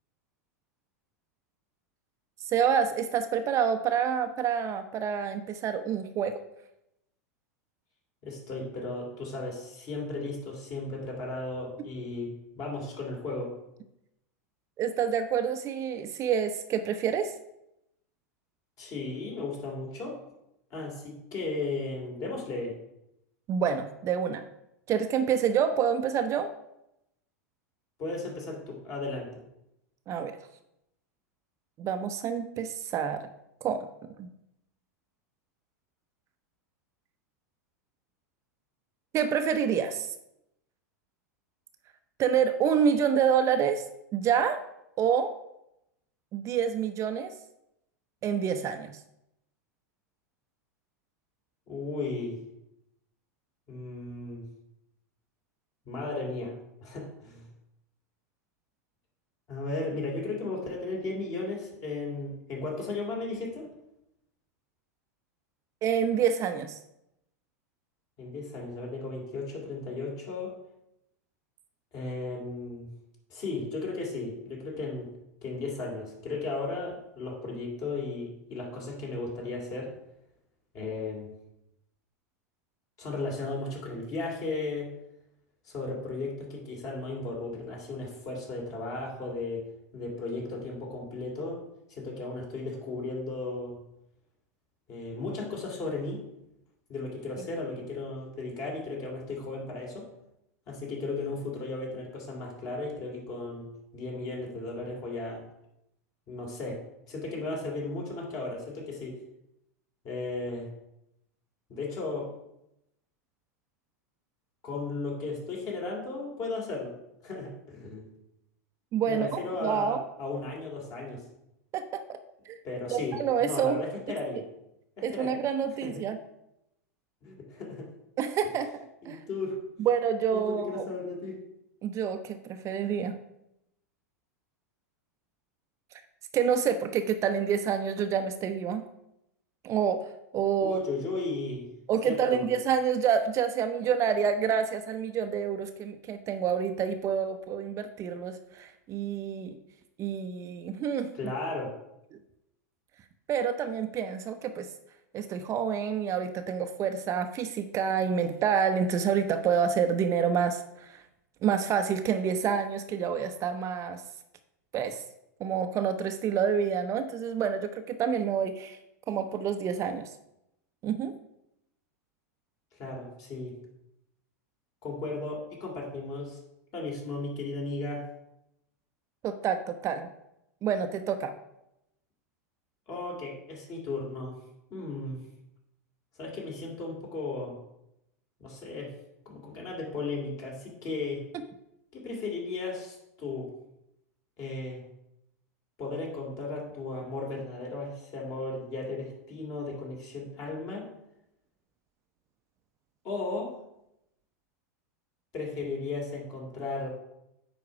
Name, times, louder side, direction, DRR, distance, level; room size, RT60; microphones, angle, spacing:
voice 1, 2.4-6.4 14.8-17.3 23.5-24.4 24.9-26.5 30.1-30.4 31.8-33.2 33.6-33.9 34.2-34.3 39.1-40.1 42.2-43.8 44.1-44.6 45.0-45.3 46.3-47.3 48.2-49.0 65.8-66.8 118.9-120.0 121.7-122.2 122.5-122.6 122.9-123.8 125.0-126.2 128.2-129.2 129.8-130.9 131.8-133.2 136.3-138.8 139.6-140.8 141.9-149.6 150.0-151.3 152.1-152.2 153.3-154.7 155.1-161.0 161.4-164.0 164.7-165.0 165.4-168.8 169.1-170.1 170.8-171.1 179.2-180.1 180.6-181.3, right 7 dB, 35° right, 8 dB, 0.6 m, -28 dB
voice 2, 8.2-13.6 18.8-20.2 20.7-22.8 28.0-29.4 51.7-52.4 53.7-54.5 55.9-57.5 59.5-63.7 68.2-70.6 71.9-72.9 73.3-75.1 75.4-79.9 80.7-81.3 83.0-84.9 85.6-89.7 89.9-91.6 91.9-93.8 94.9-96.2 96.9-100.1 100.7-105.4 106.3-109.2 110.0-110.7 111.7-112.3 114.6-116.9 117.2-118.1 119.1-121.2 122.6-124.5 125.0-125.4 125.8-126.0 127.2-127.9 129.0-129.6 130.3-131.4 140.6-141.7 142.0-142.4 151.1-151.7 172.8-173.5 174.8-176.4 176.7-178.1 182.9-184.4 184.7-185.2 186.2-187.6 188.4-188.9 189.2-191.3 191.9-193.5 194.4-194.8 195.8-200.9 203.0-203.6 205.3-206.9, left 3 dB, 40° left, -1 dB, 2.7 m, -35 dB
9.4 x 4.0 x 4.7 m, 0.84 s
hypercardioid pair, 95°, 9 cm